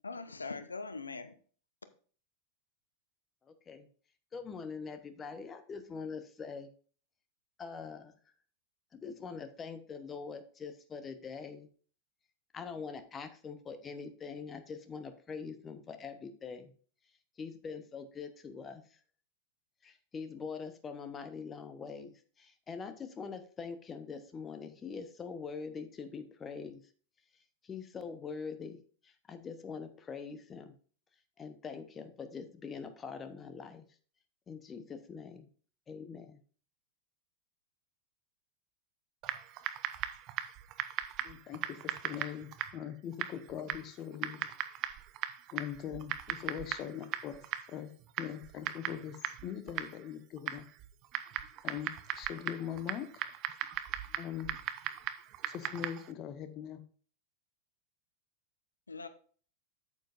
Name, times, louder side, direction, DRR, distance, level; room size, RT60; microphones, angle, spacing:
voice 1, 0.0-1.3 58.9-59.1, left 4 dB, 85° left, 11 dB, 0.7 m, -41 dB
voice 2, 3.5-3.9 4.3-6.7 7.6-8.1 9.0-11.7 12.5-16.7 17.4-18.8 19.8-26.8 27.6-30.7 31.4-33.9 34.5-35.5 35.9-36.4, left 5 dB, 25° left, 9 dB, 1.0 m, -43 dB
Typing, 39.2-56.1, right 12 dB, 45° right, 0.8 m, -39 dB
voice 3, 41.2-44.4 45.5-47.4 47.7-47.9 48.2-49.2 49.4-50.6 51.6-53.3 54.2-54.5 55.5-56.8, left 9 dB, 40° left, 9 dB, 1.2 m, -41 dB
8.8 x 7.9 x 2.6 m, 0.42 s
figure-of-eight pair, 90°, 0 cm